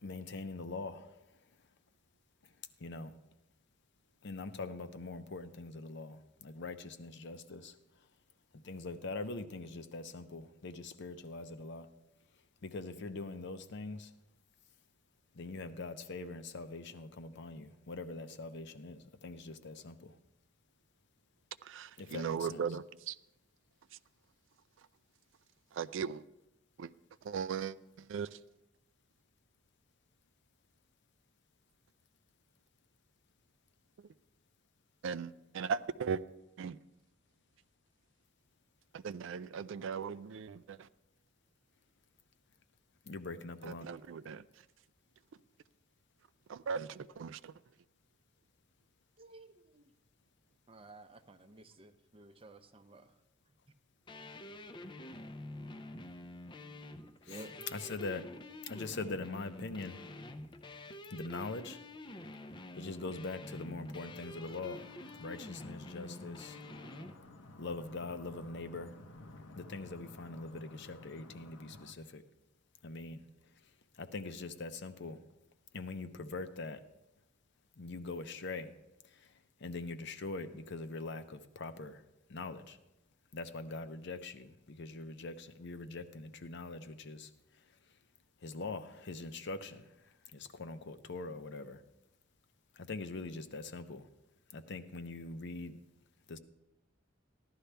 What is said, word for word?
maintaining the law. You know, and I'm talking about the more important things of the law, like righteousness, justice, and things like that. I really think it's just that simple. They just spiritualize it a lot. Because if you're doing those things, then you have God's favor and salvation will come upon you, whatever that salvation is. I think it's just that simple. If you know what, brother? I get what the point is. And and I, I think I I think I would agree with that. You're breaking up a lot. I agree with that. I'm riding to the corner store. Uh, I kind of missed it. What y'all was talking about. I said that. I just said that in my opinion, the knowledge, it just goes back to the more important things of the law: righteousness, justice, love of God, love of neighbor, the things that we find in Leviticus chapter eighteen, to be specific. I mean, I think it's just that simple. And when you pervert that, you go astray, and then you're destroyed because of your lack of proper knowledge. That's why God rejects you, because you're rejecting, you're rejecting the true knowledge, which is his law, his instruction, his quote-unquote Torah or whatever. I think it's really just that simple. I think when you read the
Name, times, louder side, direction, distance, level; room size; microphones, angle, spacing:
voice 1, 0.0-1.2 2.4-2.5 2.8-3.1 4.2-8.1 8.6-11.9 12.6-14.1 15.3-20.1 22.0-22.8 43.0-43.9 57.2-57.4 57.7-58.3 58.7-60.0 61.1-61.8 62.8-66.6 67.6-69.0 69.5-72.2 72.8-73.2 73.9-75.2 75.7-76.8 77.8-78.7 79.0-82.0 82.3-82.8 83.3-87.6 88.4-91.8 92.8-94.1 94.5-95.8 96.3-96.4, left 3 dB, 60° left, 0.7 m, -43 dB
voice 2, 21.7-23.2 25.8-26.2 26.8-26.9 27.3-27.7 28.1-28.3 35.0-36.2 36.6-36.8 38.9-40.8 43.8-44.4 46.5-47.5, right 6 dB, 70° right, 0.4 m, -38 dB
voice 3, 49.2-49.9 50.7-53.1 57.3-57.7, right 2 dB, 30° right, 0.6 m, -53 dB
sound 1, 54.1-67.1, left 1 dB, 25° left, 0.5 m, -48 dB
sound 2, 64.0-71.9, left 2 dB, 85° left, 0.9 m, -54 dB
15.0 x 11.5 x 3.4 m
head